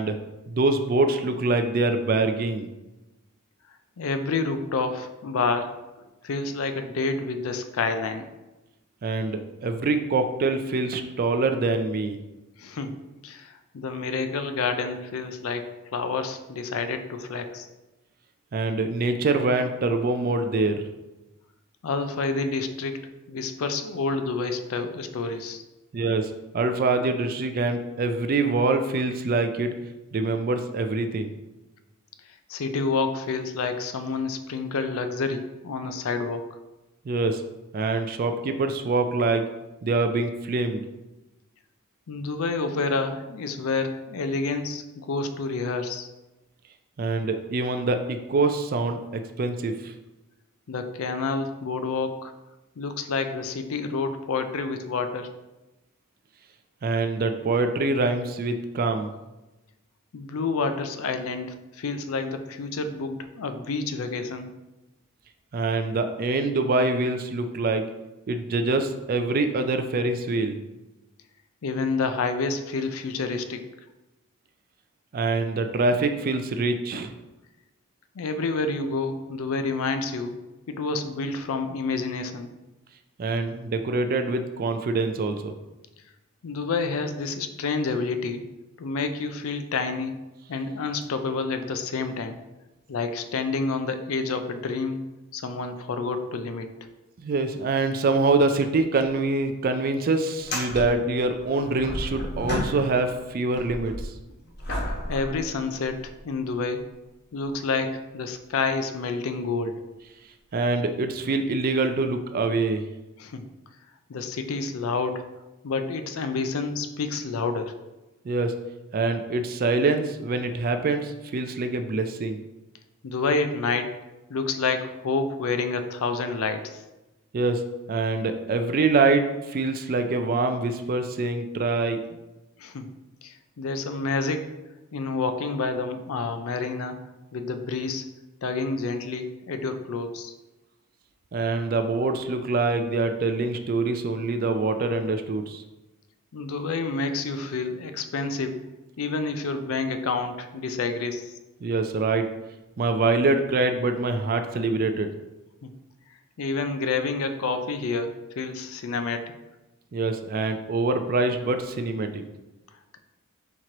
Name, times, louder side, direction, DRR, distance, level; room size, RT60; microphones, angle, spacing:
voice 1, 0.0-2.7 9.0-12.2 18.5-20.9 25.9-29.8 30.1-31.3 37.1-37.4 37.7-39.5 39.8-40.9 47.0-49.9 56.8-59.1 65.5-67.9 68.3-70.6 75.1-77.1 83.2-85.5 97.2-104.1 110.5-112.9 118.2-118.6 118.9-122.4 127.3-132.0 141.3-145.6 151.6-152.3 152.8-155.1 159.9-162.2, right 3 dB, 45° right, 8 dB, 0.4 m, -25 dB
voice 2, 4.0-8.3 12.6-12.9 13.2-17.7 21.8-23.0 23.3-25.6 32.5-36.5 42.1-46.1 50.7-52.3 52.8-55.3 60.1-64.5 71.6-73.6 78.2-80.4 80.7-82.5 86.4-88.4 88.8-90.1 90.5-92.4 92.9-95.0 95.3-96.7 105.1-106.8 107.3-109.8 113.2-113.4 114.1-115.3 115.6-117.7 123.0-123.9 124.3-126.8 132.6-132.9 133.2-134.5 134.9-137.0 137.3-138.0 138.4-140.3 146.3-148.6 149.0-151.3 155.6-155.7 156.4-159.3, left 4 dB, 70° left, 8 dB, 0.4 m, -28 dB
sound 1, 99.1-99.2 99.4-99.5 100.3-103.2 103.5-106.2 106.9-107.0 111.1-111.3 112.6-112.7, left 1 dB, 50° left, 1.2 m, -33 dB
4.5 x 3.0 x 3.7 m, 1.0 s
head